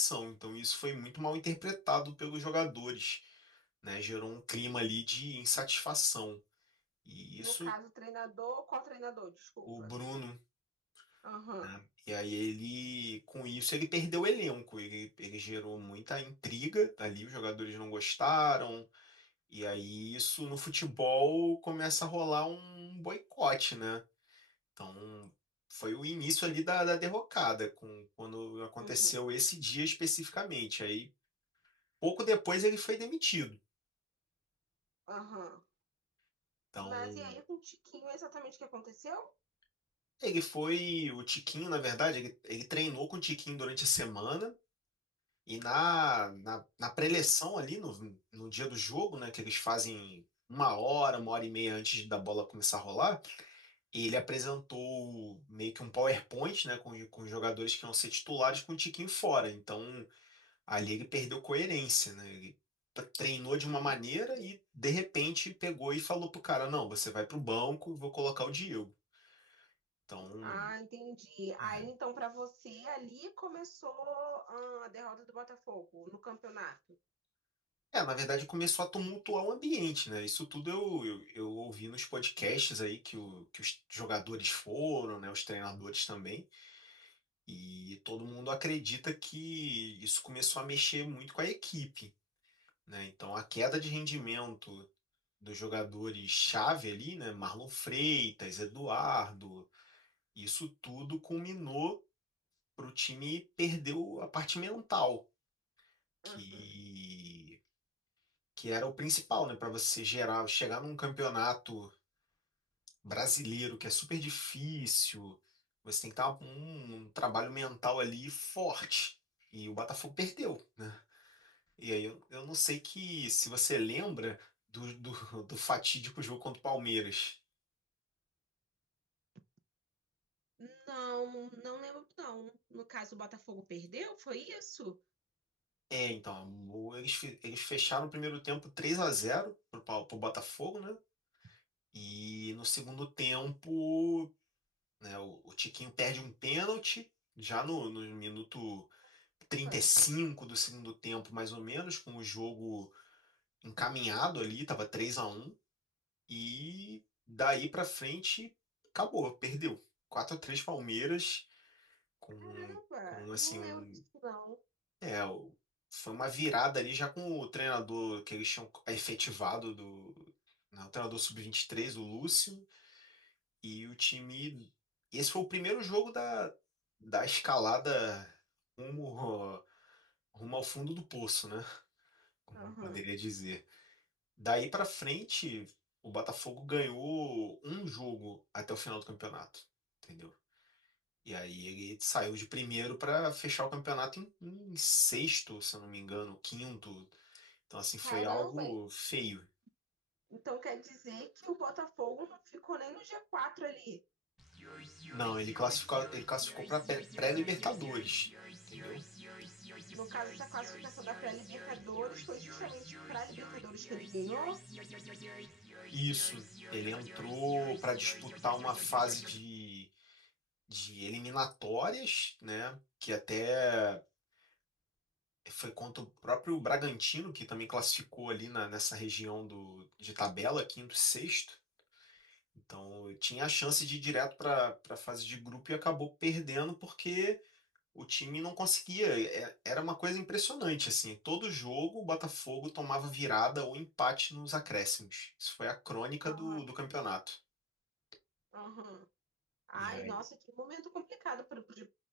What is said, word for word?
competição. Então isso foi muito mal interpretado pelos jogadores, né? Gerou um clima ali de insatisfação. E isso... No caso, treinador, qual treinador? Desculpa. O Bruno. Uhum. Né? E aí ele, com isso, ele perdeu o elenco. Ele, ele gerou muita intriga ali, os jogadores não gostaram. E aí isso no futebol começa a rolar um boicote, né? Então foi o início ali da, da derrocada, com, quando aconteceu uhum. esse dia especificamente. Aí pouco depois ele foi demitido. Aham. Uhum. Então, mas e aí com o Tiquinho exatamente o que aconteceu? Ele foi, o Tiquinho na verdade, ele, ele treinou com o Tiquinho durante a semana. E na, na, na pré-eleção ali, no, no dia do jogo, né, que eles fazem uma hora, uma hora e meia antes da bola começar a rolar, ele apresentou meio que um PowerPoint, né, com, com os jogadores que iam ser titulares com o Tiquinho fora. Então, ali ele perdeu coerência, né? Ele treinou de uma maneira e, de repente, pegou e falou pro cara, não, você vai pro banco e vou colocar o Diego. Então, ah, entendi. É. Aí, então, para você, ali começou a derrota do Botafogo no campeonato. É, na verdade, começou a tumultuar o ambiente, né? Isso tudo eu, eu, eu ouvi nos podcasts aí que, o, que os jogadores foram, né? Os treinadores também. E todo mundo acredita que isso começou a mexer muito com a equipe, né? Então, a queda de rendimento dos jogadores-chave ali, né? Marlon Freitas, Eduardo... Isso tudo culminou para o time perder a parte mental, que, uhum. que era o principal, né? Para você gerar, chegar num campeonato brasileiro que é super difícil, você tem que estar um, um trabalho mental ali forte. E o Botafogo perdeu, né? E aí eu, eu não sei que se você lembra do, do, do fatídico jogo contra o Palmeiras. Não, não lembro não. No caso, o Botafogo perdeu? Foi isso? É, então, eles, eles fecharam o primeiro tempo três a zero pro, pro Botafogo, né? E no segundo tempo, né, o, o Tiquinho perde um pênalti, já no, no minuto trinta e cinco do segundo tempo, mais ou menos, com o jogo encaminhado ali, tava três a um. E daí pra frente, acabou, perdeu. quatro a três Palmeiras, com, com assim, um, é, foi uma virada ali já com o treinador que eles tinham efetivado, do, né, o treinador sub vinte e três, o Lúcio, e o time, esse foi o primeiro jogo da, da escalada rumo, rumo ao fundo do poço, né, como uhum. poderia dizer. Daí pra frente, o Botafogo ganhou um jogo até o final do campeonato. Entendeu? E aí ele saiu de primeiro para fechar o campeonato em, em sexto, se eu não me engano, quinto. Então, assim, foi Caramba. algo feio. Então quer dizer que o Botafogo não ficou nem no G quatro ali? Não, ele classificou, ele classificou para pré-Libertadores. Entendeu? No caso, essa classificação da pré-Libertadores foi justamente para Libertadores que ele ganhou? Isso. Ele entrou para disputar uma fase de, de eliminatórias, né? Que até foi contra o próprio Bragantino, que também classificou ali na, nessa região do, de tabela, quinto e sexto. Então, tinha a chance de ir direto para a fase de grupo e acabou perdendo porque o time não conseguia. Era uma coisa impressionante, assim. Todo jogo o Botafogo tomava virada ou empate nos acréscimos. Isso foi a crônica do, do campeonato. Uhum. Ai, nossa, que momento complicado para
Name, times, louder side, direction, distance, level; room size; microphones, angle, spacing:
voice 1, 0.0-3.6 3.8-6.4 7.1-7.7 9.7-10.4 11.6-11.8 12.1-19.3 19.5-24.0 24.3-24.4 24.8-25.3 25.7-31.1 32.0-33.6 36.7-37.3 40.2-44.5 45.5-50.2 50.5-60.0 60.3-62.5 63.1-68.9 70.1-70.7 71.6-71.8 77.9-87.1 87.5-92.1 92.9-94.8 95.4-100.0 100.4-101.9 102.8-105.2 106.2-107.5 108.6-111.9 113.0-115.3 115.8-119.1 119.5-121.5 121.8-124.5 124.7-127.4 135.9-139.5 139.9-141.0 141.5-141.6 141.9-144.3 145.0-147.0 147.4-149.2 149.5-153.0 153.6-155.5 156.3-157.0 157.3-158.5 158.9-159.8 160.1-161.4 162.3-162.8 163.1-164.0 165.0-165.5 165.9-170.1 170.7-173.2 173.6-174.7 175.1-176.5 177.0-178.3 178.8-179.6 179.9-180.0 180.3-181.8 182.8-183.9 184.4-185.7 186.0-189.6 190.1-190.3 191.3-199.4 205.1-208.3 208.7-209.0 215.9-216.4 216.7-220.3 220.7-224.0 225.5-231.6 232.0-232.3 232.7-237.3 237.9-247.4 249.8-250.1, left 2 dB, 20° left, 1.1 m, -36 dB
voice 2, 7.4-9.9 11.2-11.7 28.8-29.1 35.1-35.6 36.8-39.3 64.4-64.5 70.4-76.8 106.2-106.7 130.6-134.9 149.7-149.9 162.4-163.8 164.2-164.6 182.5-183.0 198.0-198.8 200.3-204.0 209.9-214.6 246.2-246.6 248.5-249.0 249.7-251.9, right 5 dB, 50° right, 0.4 m, -43 dB
sound 1, 204.4-219.4, equal, ahead, 0.6 m, -52 dB
5.3 x 3.1 x 2.3 m
head